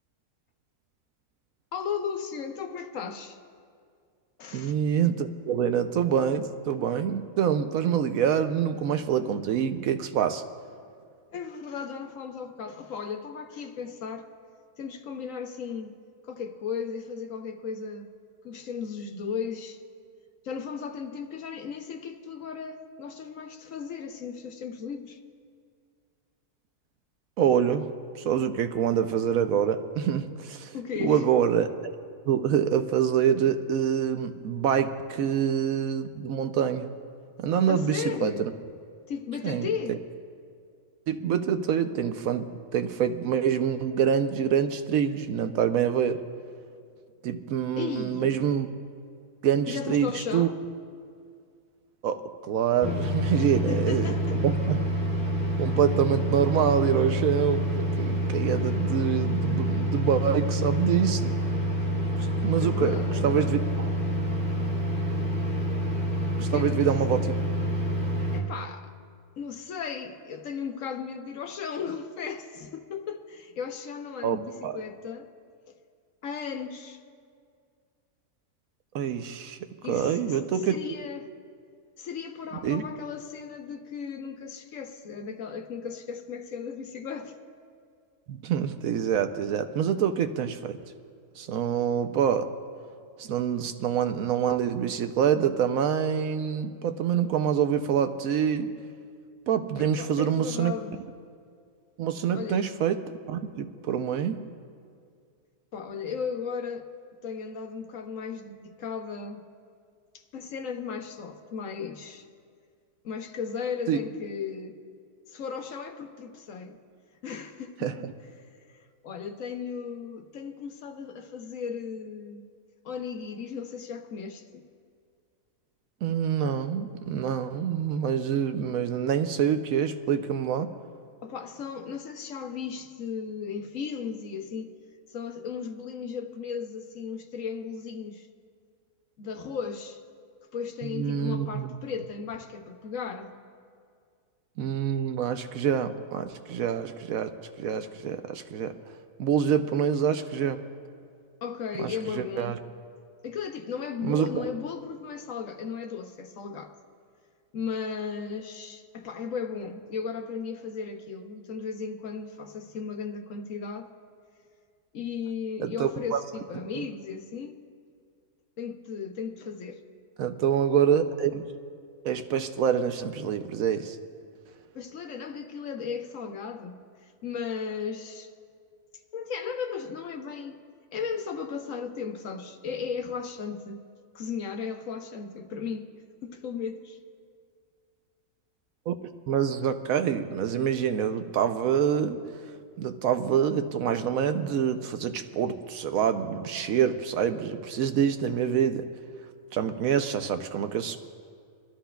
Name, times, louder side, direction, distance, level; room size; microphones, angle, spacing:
voice 1, 1.7-3.4 4.4-4.7 11.3-14.3 14.8-16.0 16.2-18.1 18.4-19.8 20.4-25.2 30.7-31.2 37.7-38.4 39.1-40.0 47.8-48.3 49.7-50.5 53.4-54.4 62.6-63.5 66.4-66.8 68.3-68.9 69.4-75.3 75.7-75.8 76.2-77.0 79.8-80.4 80.7-81.3 82.0-87.4 99.8-101.0 102.3-102.6 105.7-106.9 107.2-109.4 110.1-112.2 113.0-114.8 115.3-116.8 117.2-118.1 119.0-122.5 122.8-124.6 131.2-134.7 135.1-138.3 139.2-140.0 140.5-143.3 151.4-152.6 153.2-156.8 157.5-163.9 164.9-167.6 168.6-169.8 174.7-176.8 177.2-178.3 179.1-180.6 180.9-183.8 184.1-185.9 186.2-187.0, left 6 dB, 65° left, 1.1 m, -35 dB
voice 2, 4.5-10.4 27.4-31.8 32.3-36.9 37.4-38.5 39.4-40.0 41.1-46.2 47.2-48.7 49.4-50.5 52.0-54.8 55.6-61.4 62.2-63.6 66.4-67.3 74.2-74.8 78.9-80.8 82.6-82.8 88.3-90.8 91.4-92.5 93.2-98.7 99.5-100.7 102.0-104.5 113.9-114.0 117.8-118.1 126.0-130.7 140.8-141.8 144.6-147.3 147.6-148.8 149.2-150.6 151.8-152.6 154.0-154.5 165.6-166.2 166.8-166.9 170.2-171.4 172.0-174.0 188.9-189.0 189.3-192.2 192.8-198.9 199.5-201.0, right 8 dB, 70° right, 1.0 m, -26 dB
sound 1, 52.8-68.4, equal, 5° left, 1.9 m, -27 dB
26.5 x 13.0 x 2.3 m
omnidirectional pair, 1.6 m